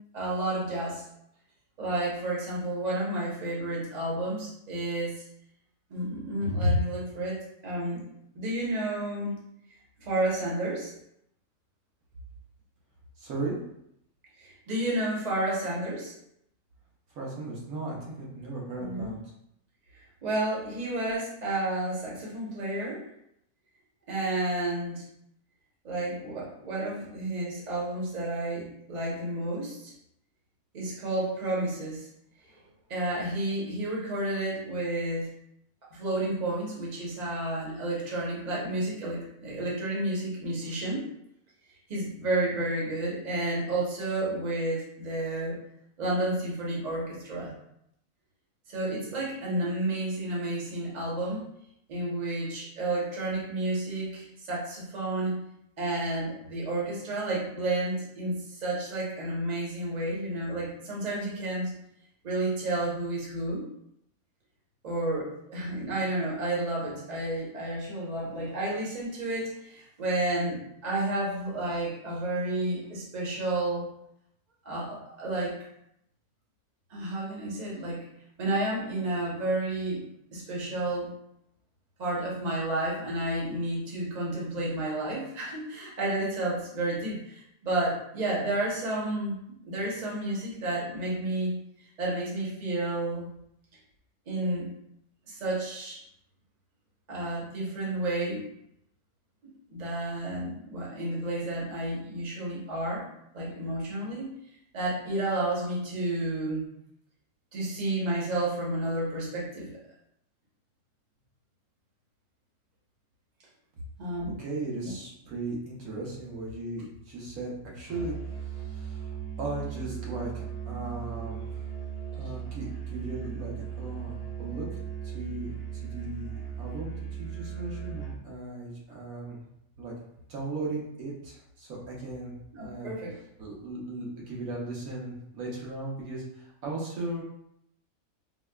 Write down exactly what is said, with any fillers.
a lot of jazz. Like for example, one of my favorite albums is, mm, mm, let me look for it. Um, do you know Farrah Sanders? Sorry? Do you know Farrah Sanders? First Sanders? No, I think I've never heard about. Well, he was a saxophone player, and like wh- one of his albums that I like the most is called Promises. Uh, he he recorded it with Floating Points, which is an electronic like music elec- electronic music musician. He's very very good, and also with the London Symphony Orchestra. So it's like an amazing, amazing album in which electronic music, saxophone, and the orchestra like blend in such like an amazing way. You know, like sometimes you can't really tell who is who, or I don't know. I love it. I I actually love like I listen to it when I have like a very special uh, like how can I say it? Like when I am in a very special part of my life and I need to contemplate my life. I know it sounds very deep, but yeah, there are some there is some music that make me that makes me feel in such a different way than wha- in the place that I usually are, like emotionally, that it allows me to to see myself from another perspective. Um, Okay, it yeah. is pretty interesting what you just said. Actually, I just like um uh give, give you like an, uh, a look to to the album that you just mentioned. I um like downloading it so I can uh Perfect. l- l- l- give it a listen later on because I also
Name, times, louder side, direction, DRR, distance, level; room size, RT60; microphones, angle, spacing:
voice 1, 0.1-1.0 1.8-5.2 5.9-8.0 8.3-9.4 10.0-10.9 14.4-16.1 18.8-19.1 19.9-23.0 24.1-25.0 25.8-29.9 30.7-32.1 32.9-35.3 35.9-41.1 41.9-45.6 46.0-47.5 48.7-51.5 51.9-55.4 55.8-61.7 62.2-63.7 64.8-73.9 74.6-75.5 76.9-78.0 78.4-80.0 80.3-81.1 82.0-91.6 92.0-93.3 94.3-94.7 95.3-96.0 97.1-98.5 99.7-103.1 103.3-104.3 104.7-106.7 107.5-109.8 114.0-114.3 114.8-114.9 132.5-133.1, right 1 dB, 35° right, -5 dB, 0.9 m, -31 dB
voice 2, 13.2-13.6 17.1-19.2 114.4-121.6 122.1-129.5 129.8-129.9 130.3-137.2, right 2 dB, 85° right, -3 dB, 1.3 m, -37 dB
Musical instrument, 117.9-128.2, right 8 dB, 65° left, 0.6 m, -37 dB
4.6 x 2.2 x 2.2 m, 0.76 s
omnidirectional pair, 1.5 m